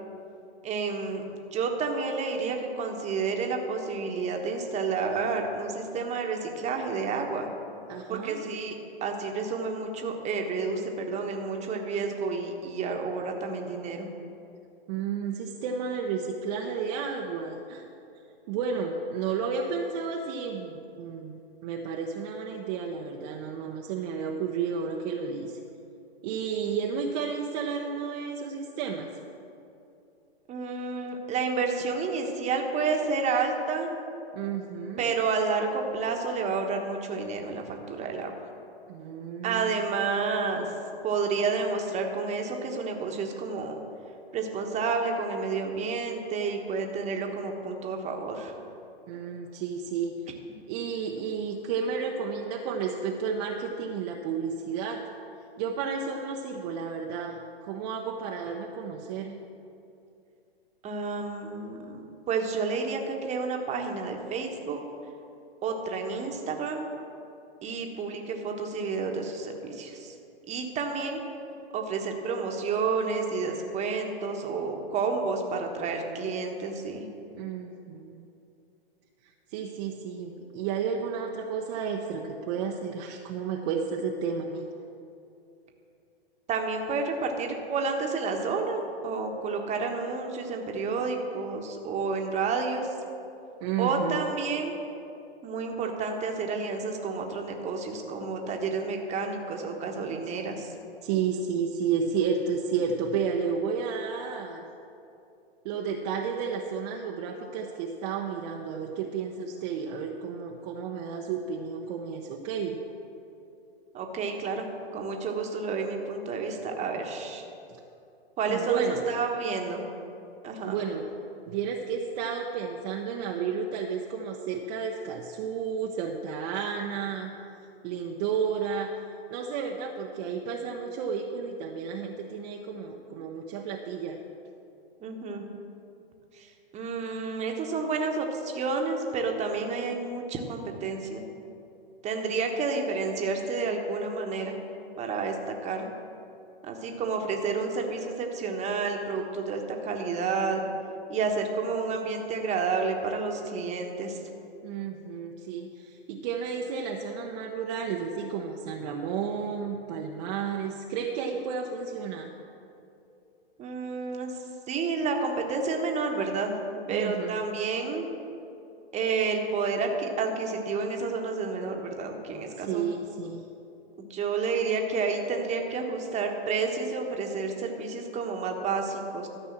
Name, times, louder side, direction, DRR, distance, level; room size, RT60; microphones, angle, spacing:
voice 1, 0.6-7.5 8.1-8.7 9.0-14.1 30.5-34.0 35.0-38.5 39.4-40.7 41.0-43.8 44.3-48.5 60.8-64.8 65.6-66.9 67.6-70.1 70.5-71.2 71.7-77.1 86.5-92.9 93.8-94.8 95.4-100.7 113.9-114.7 114.9-117.4 118.4-119.8 120.4-120.8 135.0-135.4 136.3-141.2 142.0-144.6 145.0-145.9 146.6-150.6 151.1-154.2 163.6-164.4 164.7-166.6 166.9-168.1 168.9-172.9 174.0-179.3, right 4 dB, 20° right, 3 dB, 1.2 m, -30 dB
voice 2, 7.9-8.4 14.9-17.8 18.5-25.6 26.2-29.1 34.3-35.1 38.9-39.8 49.1-50.2 50.7-55.1 55.6-59.4 77.3-78.3 79.5-84.7 93.6-94.3 101.0-104.7 105.6-112.8 118.5-119.0 120.6-121.1 121.5-127.3 127.8-129.0 129.3-134.2 154.6-162.3 166.9-167.4 172.6-173.5, right 6 dB, 40° right, 1 dB, 0.8 m, -32 dB
13.0 x 5.4 x 7.4 m, 2.7 s
hypercardioid pair, 115°, 31 cm